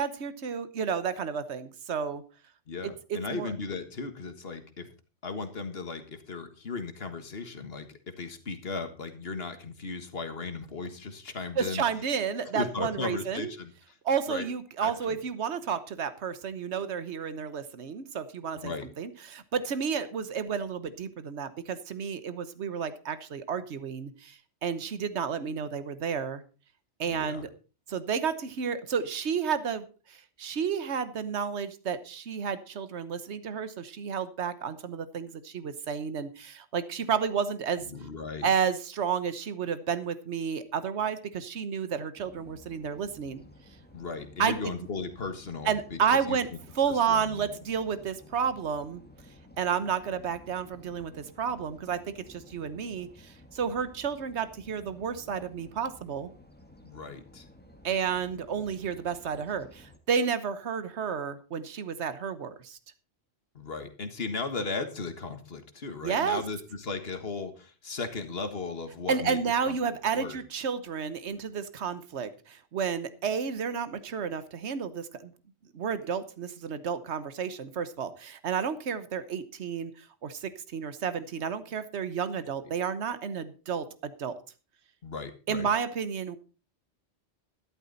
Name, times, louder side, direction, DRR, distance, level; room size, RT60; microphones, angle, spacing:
voice 1, 0.0-2.2 3.1-3.5 11.6-13.5 14.0-26.4 27.0-27.5 27.9-37.9 38.4-43.4 44.4-44.7 45.6-46.5 46.8-49.0 49.6-56.3 57.8-62.8 66.0-66.4 69.1-75.3 75.7-84.3 85.5-86.4, right 7 dB, 75° right, 13 dB, 1.3 m, -31 dB
voice 2, 2.7-4.9 5.2-11.8 12.5-14.0 14.3-14.5 14.8-15.2 18.6-18.9 27.0-27.5 37.8-38.5 43.9-46.4 46.9-47.6 56.8-57.5 63.6-69.8 70.1-70.4 82.6-82.7 85.0-85.7, left 4 dB, 60° left, 8 dB, 1.8 m, -36 dB
sound 1, 42.2-60.0, left 1 dB, 10° left, 1.5 m, -54 dB
13.0 x 11.0 x 4.1 m, 0.35 s
omnidirectional pair, 1.2 m